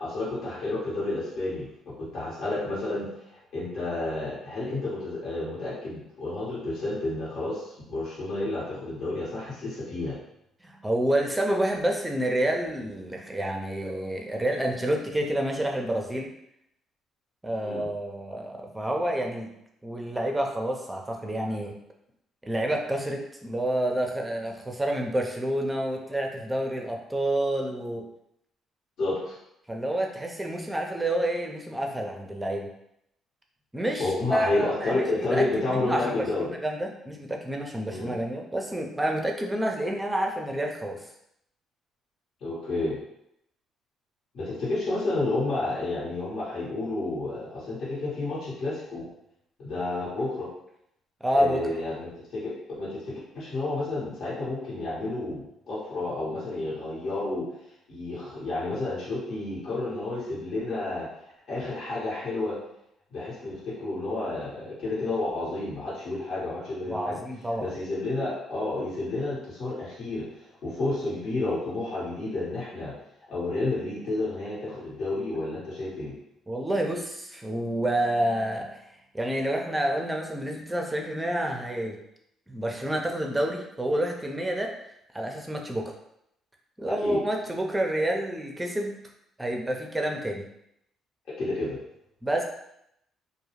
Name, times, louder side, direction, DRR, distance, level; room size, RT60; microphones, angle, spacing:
voice 1, 0.0-1.7 2.0-3.1 3.5-10.2 17.6-17.9 29.0-29.3 34.0-36.5 37.9-38.1 42.4-43.0 44.3-49.0 49.6-50.5 51.3-52.5 52.8-57.4 57.9-61.1 61.5-62.6 63.1-67.2 67.6-70.3 70.6-72.9 73.3-76.1 86.9-87.2 91.4-91.8, left 2 dB, 65° left, -8 dB, 1.0 m, -30 dB
voice 2, 10.6-16.3 17.4-19.5 19.8-21.8 22.4-28.0 29.7-32.7 33.7-41.0 51.2-51.7 66.8-67.7 76.5-78.8 79.1-82.0 82.5-84.7 85.1-85.9 86.8-89.0 89.4-90.5 92.2-92.4, right 1 dB, 15° right, 1 dB, 0.5 m, -29 dB
2.3 x 2.1 x 3.1 m, 0.77 s
supercardioid pair, 60°, 0 cm